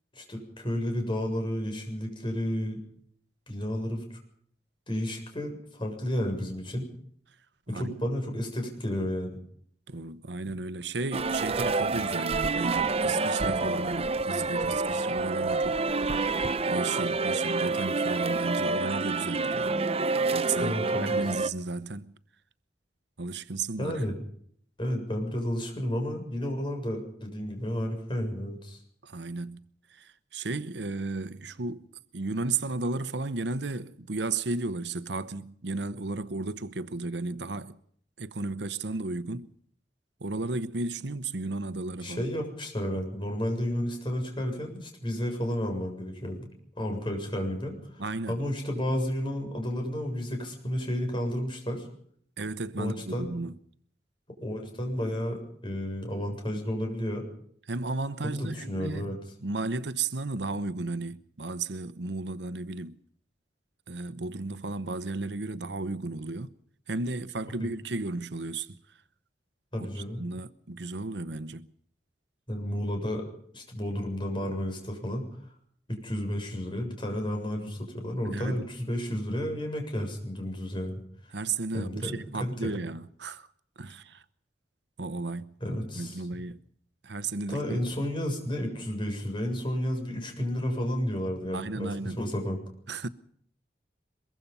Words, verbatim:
İşte köyleri, dağları, yeşillikleri, binaları çok değişik ve farklı yani bizim için. Ve çok Aynen. bana çok estetik geliyor yani. Doğru. Aynen öyle. Şey şey tarafları da güzel ya bence. İsviçre falan böyle İzmir, İsviçre oralar çok yeşil, yeşil botanik falan bence oralar da güzel ya. Gerçi sen Evet, evet. Karadenizlisin zaten. Alışkınsındır. Yani evet, ben biraz alışkınım ama yine oralar da dediğin gibi harika yani. Evet. Aynen. Şey e, şu Yunanistan adaları falan genelde bu yaz şey diyorlar işte tatil genel olarak orada çok yapılacak. Hani daha ekonomik açıdan da uygun. Oralarda gitmeyi düşünüyor musun Yunan adaları Şey falan? yapmışlar herhalde. Normalde Yunanistan'a çıkarken işte vize falan almak gerekiyor. Avrupa'ya çıkar gibi. Ama Aynen. işte bazı Yunan adalarına o vize kısmını şeyini kaldırmışlar. Evet evet O ben de duydum açıdan bunu. o açıdan bayağı e, avantajlı olabiliyor. Hem Onu da avantajlı düşünüyorum, ve evet. maliyet açısından da daha uygun hani. Bazı Muğla'da ne bileyim e, Bodrum'da falan bazı yerlere göre daha uygun oluyor. Hem de farklı bir Tabii, ülke görmüş oluyorsun. O tabii açıdan canım. da güzel oluyor bence. Yani Muğla'da işte Bodrum'da Marmaris'te falan üç yüz beş yüz liraya bir tane lahmacun satıyorlar. Orada Evet. üç yüz beş yüz liraya yemek yersin dümdüz yani. Her sene o şey Kalite, patlıyor kaliteli. ya. O olay. Lahmacun Evet. olayı. Her sene de Ta en son yaz ne üç yüz beş yüz, en son yaz bir üç bin lira falan diyorlardı yani. aynen Böyle aynen. saçma sapan.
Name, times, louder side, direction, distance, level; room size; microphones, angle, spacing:
voice 1, 0.1-2.8 3.5-4.0 4.9-6.9 7.7-9.4 20.6-21.1 23.8-24.1 24.8-28.8 42.0-46.5 46.8-51.9 52.8-53.3 54.4-57.2 58.2-59.2 67.6-67.7 69.7-70.2 72.5-73.2 73.5-75.3 76.0-81.0 81.7-82.8 85.6-86.2 87.5-92.6, equal, 30° left, 7.1 m, -32 dB
voice 2, 9.9-15.8 16.7-19.8 20.3-22.1 23.2-24.0 29.0-29.6 29.9-31.9 32.1-37.8 38.2-39.5 40.2-42.3 48.0-48.4 52.4-53.5 57.7-59.2 59.4-63.0 63.9-66.5 66.9-68.8 69.8-71.7 78.2-78.7 81.3-83.5 83.8-84.2 85.0-86.6 87.0-87.9 91.5-92.2 92.9-93.1, right 3 dB, 80° right, 1.0 m, -34 dB
sound 1, 11.1-21.5, right 3 dB, 35° right, 0.9 m, -28 dB
23.0 x 23.0 x 5.6 m
head